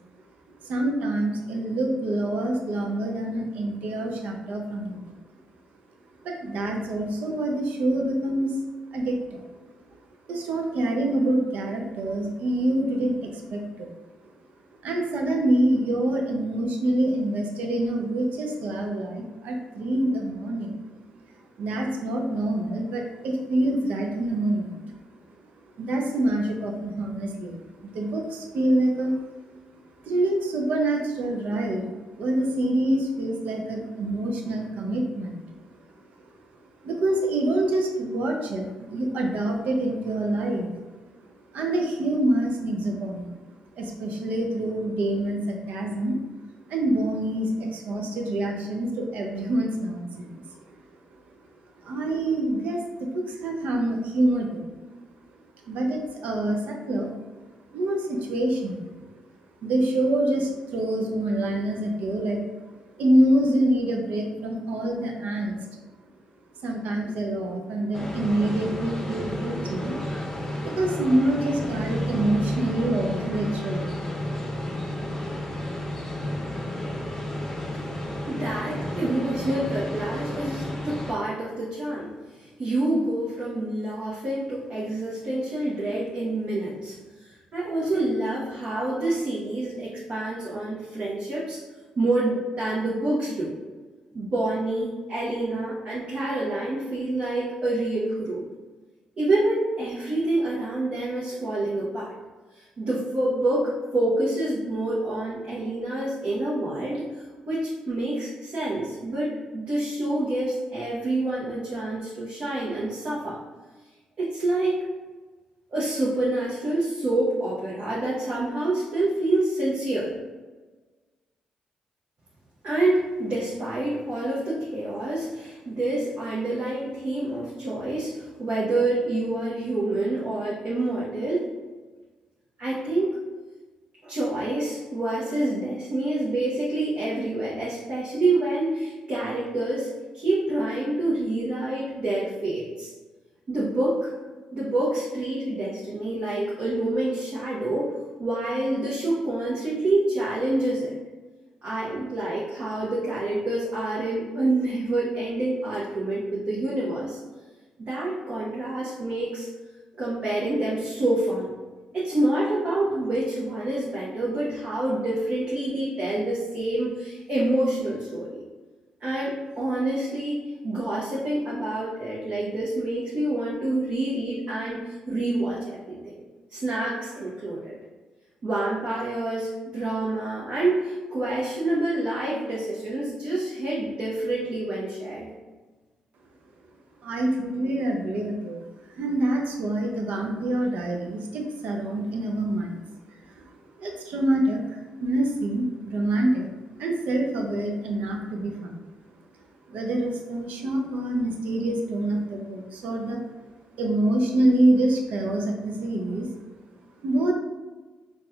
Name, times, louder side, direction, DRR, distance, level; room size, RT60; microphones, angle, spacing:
voice 1, 0.6-5.1 6.2-8.5 8.9-9.4 10.3-13.9 14.8-20.7 21.6-24.8 25.8-29.2 30.0-35.4 36.8-40.7 41.5-43.4 43.7-46.2 46.7-50.6 51.8-54.6 55.6-57.1 57.7-58.8 59.6-62.4 63.0-65.8 66.6-70.0 70.6-74.0 187.0-188.6 188.9-192.8 193.3-193.5 193.8-196.5 196.8-198.8 199.7-203.2 203.8-206.3 207.0-207.3, right 1 dB, 75° right, 2 dB, 0.5 m, -26 dB
sound 1, 67.9-81.1, left 1 dB, 15° left, 0.7 m, -31 dB
voice 2, 78.3-91.6 92.0-93.5 94.1-98.4 99.2-102.1 102.5-113.4 114.2-114.8 115.7-120.1 122.6-131.5 132.6-133.2 134.0-139.9 140.1-142.9 143.5-144.1 144.5-147.9 148.2-151.0 151.6-157.2 157.8-159.5 160.0-161.5 161.9-168.4 169.0-176.1 176.5-177.8 178.4-185.3, right 2 dB, 55° right, -7 dB, 0.9 m, -27 dB
4.1 x 2.4 x 2.3 m, 1.3 s
supercardioid pair, 55°, 3 cm